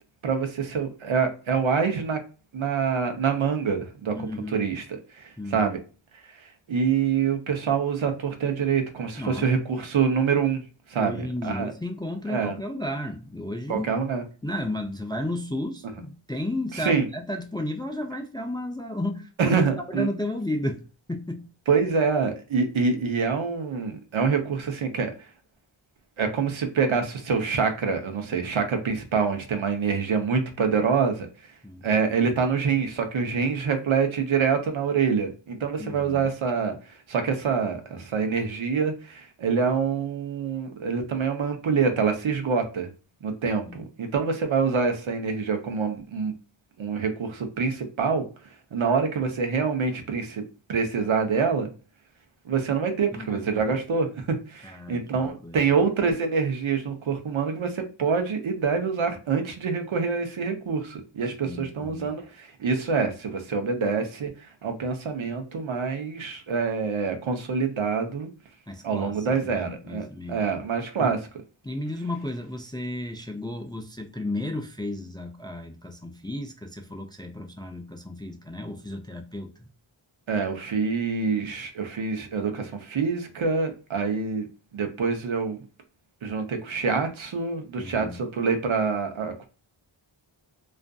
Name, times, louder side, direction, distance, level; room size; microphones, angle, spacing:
voice 1, 0.2-2.2 2.5-4.1 4.5-5.8 6.7-10.6 10.9-11.7 12.3-12.6 13.7-14.2 16.7-17.0 19.4-20.1 21.7-25.1 26.2-31.3 31.8-42.9 43.2-46.3 46.8-48.2 48.7-50.4 50.7-51.7 52.5-68.3 68.8-71.2 80.3-84.5 84.7-85.6 86.2-89.5, right 5 dB, 75° right, 0.7 m, -26 dB
voice 2, 4.1-4.6 5.4-5.7 9.2-9.5 11.0-13.9 14.4-19.6 19.9-21.5 31.6-31.8 35.8-36.2 43.4-43.9 53.1-53.7 54.6-55.7 61.4-62.1 68.7-70.4 71.0-71.2 71.6-79.7 87.8-88.2, left 1 dB, 10° left, 0.3 m, -33 dB
2.4 x 2.4 x 2.2 m
wide cardioid pair, 40°, 48 cm